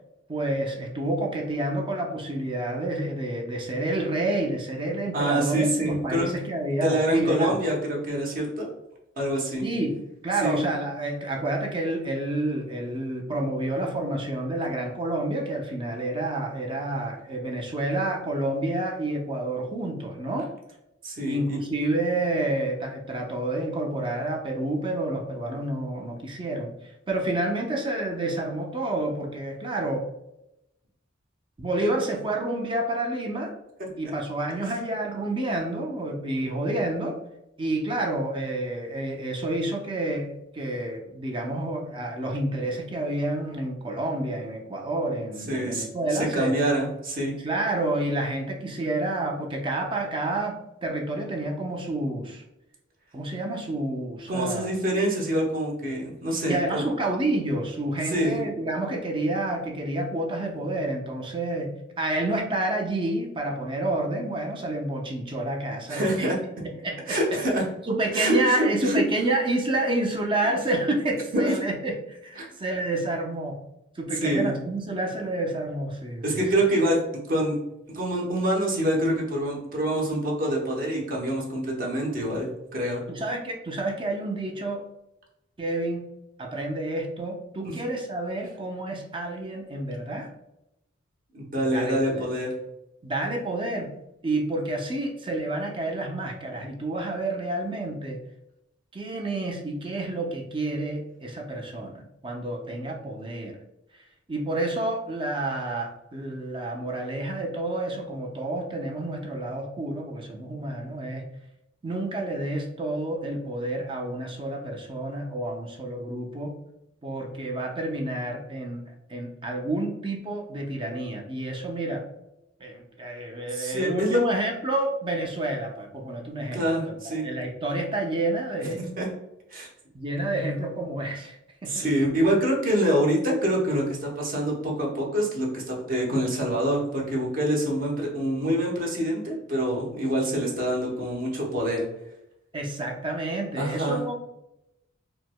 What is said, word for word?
pues estuvo coqueteando con la posibilidad de, de- de ser el rey, de ser el Ah, sí, emperador de los sí. Creo países que de había, la Gran sí, de la, Colombia, creo que era cierto. Algo así. sí, claro, o Sí. sea, la- eh, acuérdate que él, él- él promovió la formación de la Gran Colombia, que al final era, era eh, Venezuela, Colombia y Ecuador juntos, ¿no? Sí, y- Inclusive ta- trató de incorporar a Perú, pero los peruanos no, no quisieron. Pero finalmente se desarmó todo, porque claro, Bolívar se fue a rumbear para Lima y pasó años allá rumbeando y jodiendo. Y claro, eh, eh, eso hizo que, que, digamos, a- los intereses que habían en Colombia, en Ecuador, en, en se, Venezuela, se se, cambiaran, sí. claro, y la gente quisiera, porque cada, pa- cada territorio tenía como sus, ¿cómo se llama? Sus, Como sus ah, diferencias, iba como que, no y sé, además sus como, caudillos, su gente, sí, digamos que quería, que quería cuotas de poder. Entonces, a él no estar allí para poner orden, bueno, se le embochinchó la casa y su pequeña, eh, su pequeña isla insular se le, se le, se le desarmó. Su pequeña sí. nación insular se le desarmó, sí, Es sí, que creo sí. que igual con, como humanos, igual creo que probam- probamos un poco de poder y cambiamos completamente, igual, creo. Tú sabes que, tú sabes que hay un dicho, Kevin, aprende esto. ¿Tú quieres saber cómo es alguien en verdad? Dale, Dale dale poder. poder. Dale poder, y porque así se le van a caer las máscaras y tú vas a ver realmente quién es y qué es lo que quiere esa persona cuando tenga poder. Y por eso la, la moraleja de todo eso, como todos tenemos nuestro lado oscuro, porque somos humanos, es nunca le des todo el poder a una sola persona o a un solo grupo, porque va a terminar en, en algún tipo de tiranía. Y eso, mira, eh, eh, el Sí, es lo, último ejemplo, Venezuela, pues, por ponerte un ejemplo, claro, pero sí. la, la historia está llena de, llena de ejemplos como ese. Sí, igual creo que la- ahorita creo que lo que está pasando poco a poco es lo que está eh, con El Salvador, porque Bukele es un buen pre- un muy buen presidente, pero igual se le está dando como mucho poder. Exactamente, Ajá, eso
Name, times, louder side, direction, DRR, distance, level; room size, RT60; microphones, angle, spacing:
voice 1, 0.3-7.6 9.6-10.0 10.2-20.5 21.2-26.7 27.1-30.1 31.6-33.5 34.0-37.2 37.6-46.6 47.4-52.4 53.1-54.7 56.5-66.3 66.8-67.4 67.9-73.6 74.0-76.5 83.1-84.8 85.6-86.0 86.4-90.3 91.7-92.3 93.0-94.0 94.2-98.2 98.9-103.6 104.3-111.3 111.8-116.6 117.0-122.1 122.6-128.8 129.9-131.9 142.5-144.2, right 2 dB, 25° right, 2 dB, 0.5 m, -29 dB
voice 2, 5.1-6.3 6.8-8.7 9.2-9.6 10.4-10.6 21.0-21.6 34.0-34.1 45.5-47.3 54.3-56.8 58.1-58.4 65.9-66.4 67.1-67.6 68.1-69.0 71.3-71.5 72.4-72.5 74.2-74.5 76.2-77.0 77.3-77.6 77.9-83.0 87.6-87.8 91.3-92.5 123.5-124.2 126.5-127.2 128.6-129.1 129.5-129.7 131.7-141.8 143.6-144.0, right 1 dB, 45° right, -1 dB, 0.8 m, -26 dB
4.5 x 2.0 x 2.2 m, 0.85 s
head